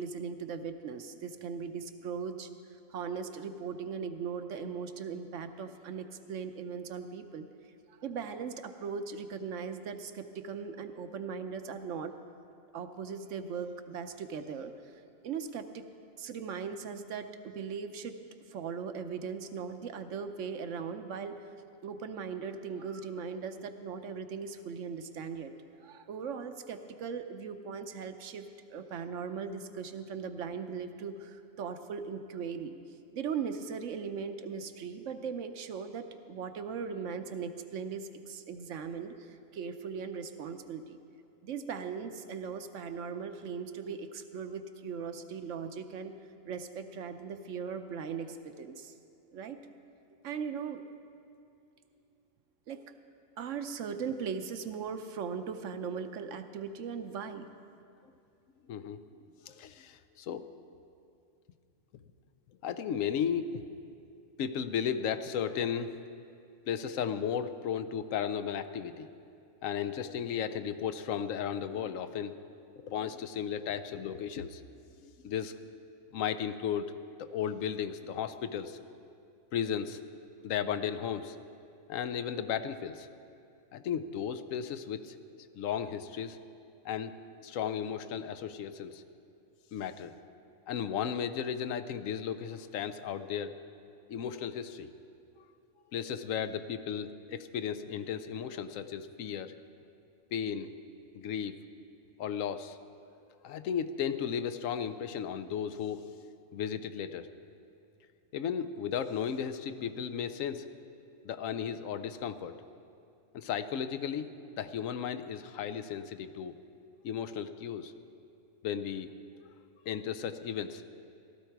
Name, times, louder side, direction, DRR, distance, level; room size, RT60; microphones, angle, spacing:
voice 1, 0.0-2.5 2.9-7.5 8.0-12.1 12.7-14.7 15.2-15.9 16.2-18.2 18.5-21.5 21.8-25.5 25.8-28.4 28.7-32.7 33.1-41.0 41.4-46.1 46.5-48.9 49.3-49.6 50.2-50.8 52.7-52.8 53.4-57.5, right 6 dB, 75° right, 8 dB, 1.1 m, -39 dB
voice 2, 58.7-59.0 59.4-60.5 61.9-62.0 62.6-63.6 64.4-65.9 66.7-69.1 69.6-72.4 72.8-74.6 75.0-75.6 76.1-76.9 77.2-78.8 79.5-80.0 80.4-81.4 81.9-83.1 83.7-85.1 85.5-86.4 86.8-87.2 87.4-89.0 89.7-90.1 90.7-93.5 94.1-94.9 95.9-99.5 100.3-100.7 101.1-101.6 102.2-102.8 103.4-106.1 106.5-107.3 108.3-110.6 111.2-112.6 113.3-116.5 117.0-117.9 118.6-119.1 119.9-121.0, left 8 dB, 90° left, 11 dB, 1.1 m, -35 dB
16.0 x 13.5 x 4.6 m, 2.6 s
omnidirectional pair, 1.3 m